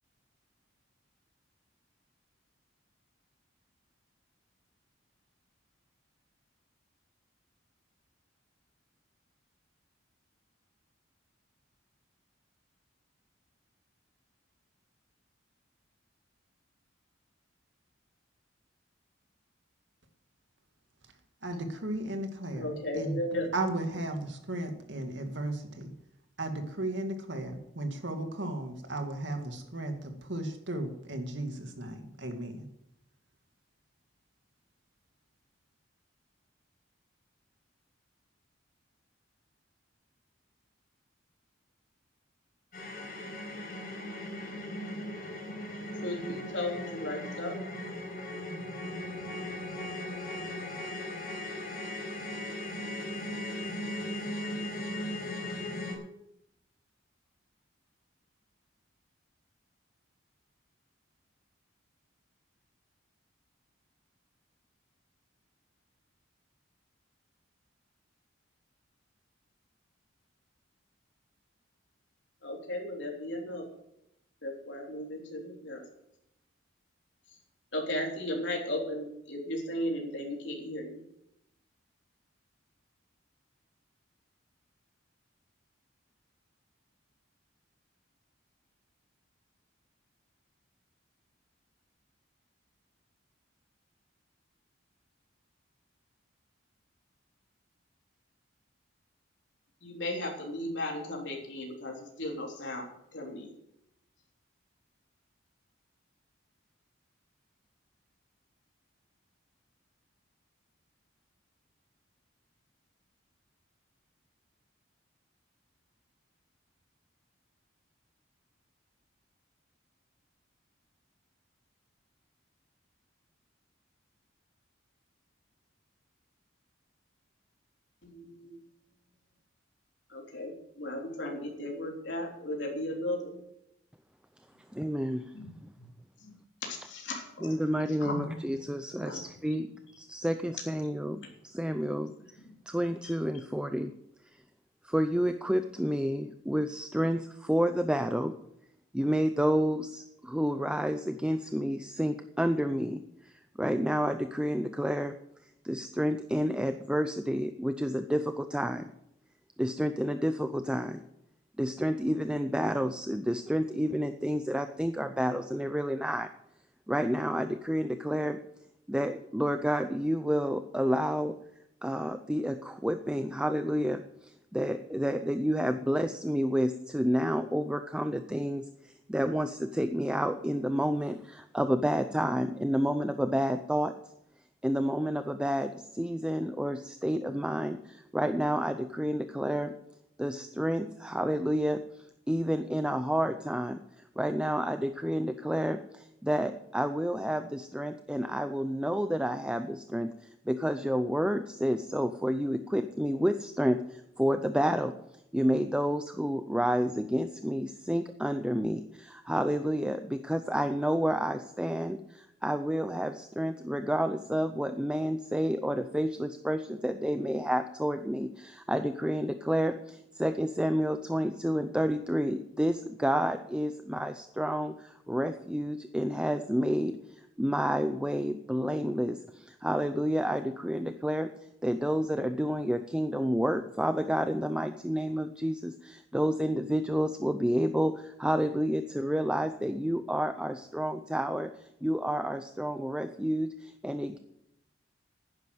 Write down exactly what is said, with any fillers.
I decree and declare okay. that I will have the strength in adversity. I decree and declare when trouble comes, I will have the strength to push through in Jesus' name. Amen. So you tell me myself. Okay, well, there'll be another before I move into the announcements. Okay, I see your mic open. If you're saying anything, we can't hear you. You may have to leave out and come back in because there's still no sound coming in. Okay, well, I'm trying to get that worked out. Will there be another? Amen. In the mighty name of Jesus, I speak Second Samuel, Samuel twenty-two and forty. For you equipped me with strength for the battle. You made those who rise against me sink under me. Right now I decree and declare the strength in adversity, which is a difficult time. The strength in a difficult time. The strength even in battles. The strength even in things that I think are battles and they're really not. Right now I decree and declare that, Lord God, you will allow uh, the equipping, hallelujah, that, that, that you have blessed me with to now overcome the things that wants to take me out in the moment of a bad time, in the moment of a bad thought, in the moment of a bad season or state of mind. Right now, I decree and declare the strength, hallelujah, even in a hard time. Right now, I decree and declare that I will have the strength and I will know that I have the strength because your word says so. For you equipped me with strength for the battle. You made those who rise against me sink under me. Hallelujah. Because I know where I stand, I will have strength regardless of what man say or the facial expressions that they may have toward me. I decree and declare Second Samuel twenty-two and thirty-three. This God is my strong refuge and has made my way blameless. Hallelujah. I decree and declare that those that are doing your kingdom work, Father God, in the mighty name of Jesus, those individuals will be able, hallelujah, to realize that you are our strong tower. You are our strong refuge, and it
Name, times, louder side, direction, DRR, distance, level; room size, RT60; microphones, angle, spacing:
voice 1, 21.4-23.2 23.5-25.9 26.4-32.7, right 1 dB, 75° right, 5 dB, 2.2 m, -35 dB
voice 2, 22.6-23.5 46.0-47.6 72.4-73.6 74.4-75.8 77.7-81.0 99.8-102.9 103.1-103.5 128.0-128.6 130.1-133.4 135.3-135.5 135.8-135.9 136.3-136.4 136.6-137.5 138.0-138.2 139.0-139.2, left 1 dB, 75° left, 0 dB, 3.4 m, -35 dB
sound 1, 42.7-56.0, left 1 dB, 50° left, 4.7 m, -38 dB
voice 3, 134.7-135.3 135.6-135.7 137.4-139.7 140.0-142.1 142.7-143.9 144.8-148.3 148.9-155.1 155.6-158.9 159.6-161.0 161.6-166.3 166.9-168.4 168.9-171.3 171.8-183.9 184.6-189.7 190.2-193.8 194.2-204.9 205.3-231.3 231.6-244.2, equal, 5° right, 8 dB, 0.5 m, -30 dB
11.0 x 10.0 x 7.9 m, 0.79 s
head